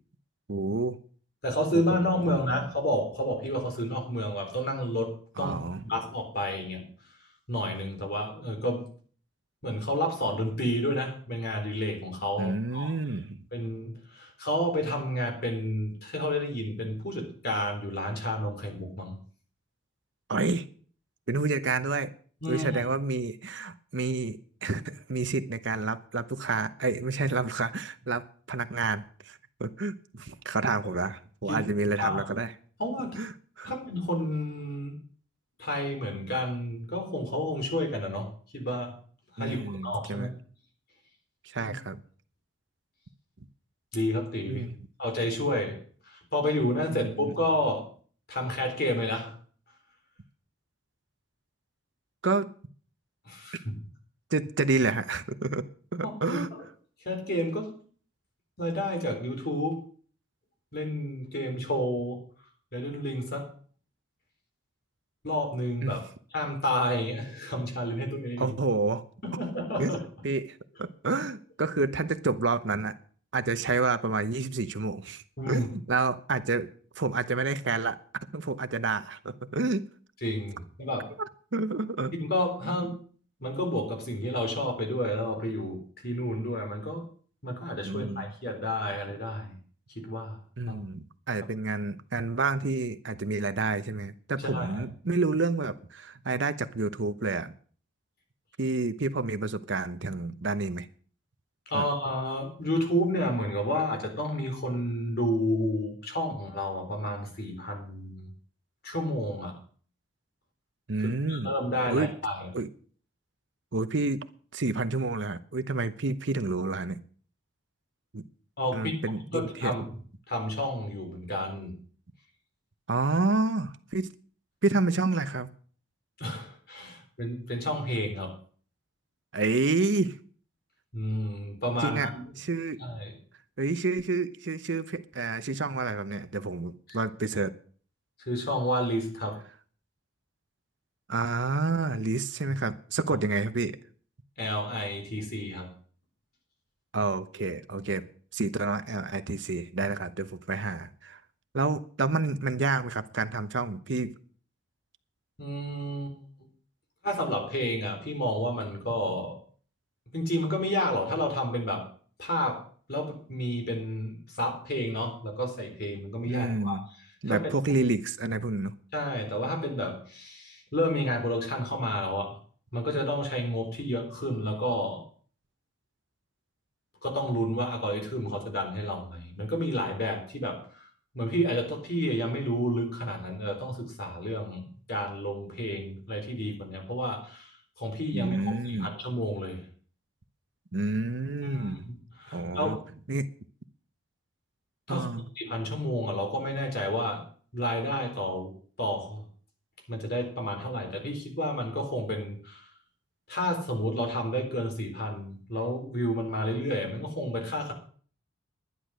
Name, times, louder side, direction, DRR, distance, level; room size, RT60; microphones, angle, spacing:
voice 1, 0.5-1.0 1.7-2.4 5.4-5.8 12.4-13.4 20.3-20.7 21.3-22.1 22.5-32.5 33.2-33.7 39.4-40.3 41.4-42.0 44.5-44.8 46.9-47.3 52.2-52.5 54.3-55.7 55.9-56.5 65.8-65.9 68.4-69.0 69.8-69.9 70.2-72.9 73.3-76.7 77.0-78.0 78.3-79.9 81.2-82.1 87.8-88.3 90.6-97.5 98.6-100.9 101.7-101.9 110.9-111.5 111.9-112.1 112.5-112.7 113.7-114.2 114.5-117.0 118.1-118.2 118.7-119.7 122.9-124.1 124.6-125.5 129.3-130.2 131.8-132.1 132.4-132.8 133.6-137.5 141.1-143.8 146.9-148.0 148.3-151.2 151.5-154.1 166.3-166.9 167.2-168.7 188.1-188.9 190.7-191.9 192.3-192.8 193.1-193.3 194.9-195.2, right 3 dB, 70° right, 12 dB, 0.9 m, -29 dB
voice 2, 1.4-5.6 5.8-6.9 7.5-8.8 9.6-12.9 13.5-19.2 22.4-22.8 31.5-31.6 32.0-32.2 32.8-33.2 33.7-35.0 35.6-39.0 39.3-40.3 41.6-41.7 43.9-44.7 45.0-45.8 46.1-47.8 48.3-49.4 53.3-53.7 56.0-56.6 57.1-57.8 58.6-59.8 60.7-62.2 62.7-63.5 65.2-66.0 66.3-68.5 69.2-70.0 75.4-75.7 80.2-81.1 82.2-83.0 83.4-87.0 87.4-89.6 90.0-90.7 94.5-94.8 101.7-108.3 108.8-109.5 111.3-112.5 118.6-119.0 119.3-119.8 120.3-121.8 126.2-128.3 130.9-132.2 132.8-133.2 138.3-139.4 144.4-145.7 155.4-156.2 157.0-159.4 160.1-161.9 162.2-162.6 162.9-166.8 167.3-167.7 168.9-172.4 172.7-175.0 177.0-180.9 181.1-187.5 187.8-189.7 191.4-192.8 194.9-197.2 197.5-199.3 199.9-202.6 203.3-207.7, equal, 55° left, 4 dB, 4.0 m, -30 dB
11.0 x 10.5 x 6.4 m, 0.44 s
head